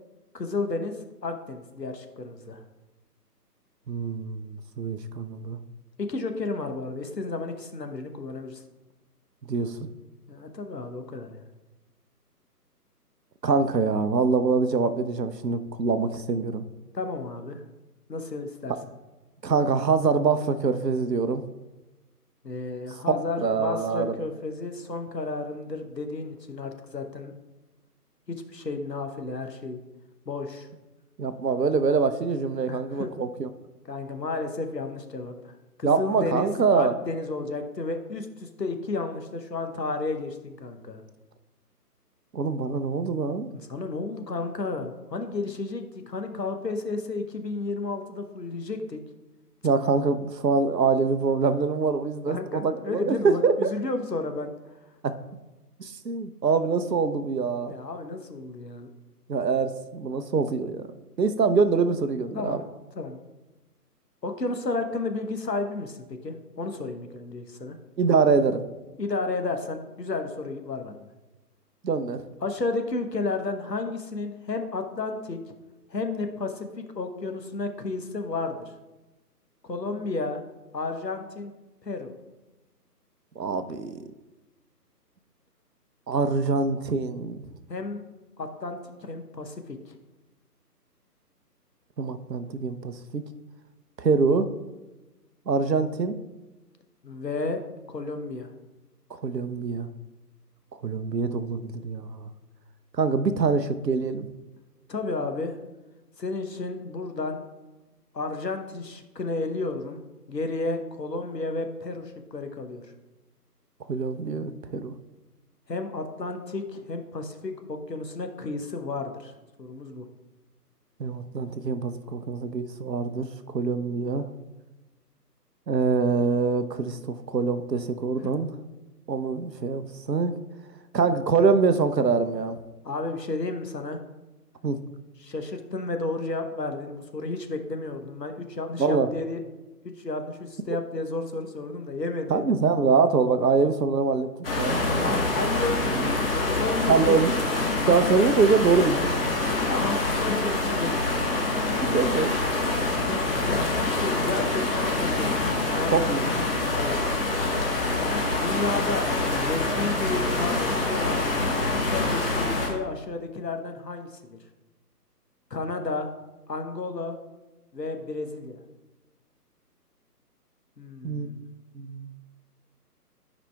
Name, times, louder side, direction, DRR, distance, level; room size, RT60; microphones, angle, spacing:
voice 1, 0.3-2.6 6.0-8.6 10.3-11.4 16.9-17.6 18.1-18.7 22.4-27.3 28.3-29.8 30.3-30.7 32.7-33.1 33.9-41.0 43.5-49.0 52.3-54.5 57.7-58.9 62.3-62.6 62.9-63.2 64.2-67.8 69.0-71.1 72.4-75.4 75.9-78.6 79.6-80.4 80.7-81.5 81.8-82.1 87.7-88.0 88.4-89.6 97.0-97.6 97.9-98.5 104.9-105.6 106.2-107.4 108.1-110.0 110.3-112.8 115.7-119.3 119.6-120.1 128.2-128.3 132.8-134.0 135.2-139.4 140.0-142.4 144.8-147.2 149.7-151.1 151.8-152.0 153.0-155.4 155.7-156.0 156.7-157.0 158.3-164.4 165.5-166.1 166.5-167.2 167.7-168.6 170.8-171.4, left 3 dB, 90° left, 6 dB, 1.0 m, -32 dB
voice 2, 3.9-5.6 9.5-9.9 13.4-16.6 19.4-21.4 23.1-24.2 31.2-33.5 35.8-36.9 42.3-43.5 49.6-53.7 55.0-55.1 55.8-57.8 59.3-60.9 61.2-62.6 68.0-68.6 71.8-72.2 83.4-84.0 86.1-87.4 92.0-93.2 94.0-94.5 95.5-96.1 99.1-99.9 100.8-102.3 103.0-104.3 113.9-114.9 121.0-124.3 125.7-128.5 129.1-130.3 130.9-132.6 134.6-134.8 138.8-139.1 142.3-144.3 144.6-146.1 146.9-147.3 147.8-149.1 151.8-152.3 155.9-156.5 171.0-171.3 171.7-172.1, right 4 dB, 80° right, 11 dB, 0.8 m, -24 dB
sound 1, 144.4-162.7, left 2 dB, 35° left, 1.4 m, -26 dB
12.5 x 5.0 x 2.3 m, 1.1 s
figure-of-eight pair, 145°, 49 cm